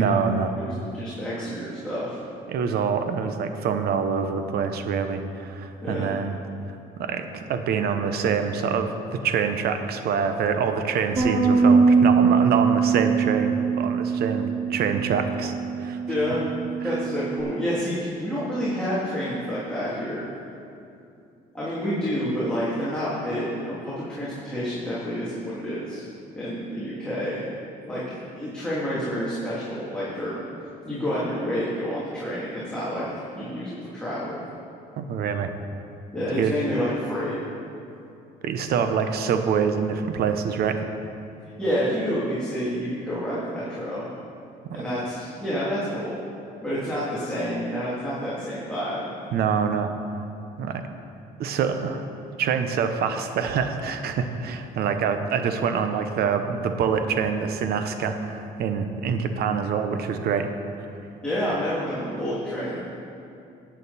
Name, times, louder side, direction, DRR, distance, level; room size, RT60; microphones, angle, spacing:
voice 1, 0.0-0.6 2.5-6.4 7.0-15.5 15.8-16.0 16.8-16.9 35.0-35.5 36.4-36.5 38.4-40.9 44.7-44.8 49.3-49.9 50.6-50.8 51.4-52.0 52.4-60.5, right 6 dB, 70° right, 7 dB, 1.0 m, -25 dB
voice 2, 0.6-2.2 5.8-6.1 16.1-16.5 16.8-20.3 21.5-26.0 26.3-27.4 27.9-28.0 28.3-30.4 30.9-33.0 33.3-34.4 36.1-37.4 41.6-44.1 44.7-46.2 46.6-49.1 61.2-62.8, equal, 5° left, -10 dB, 2.7 m, -28 dB
Bass guitar, 11.2-17.4, right 5 dB, 35° right, 1.8 m, -22 dB
14.5 x 9.0 x 4.2 m, 2.6 s
cardioid pair, 110°, 17 cm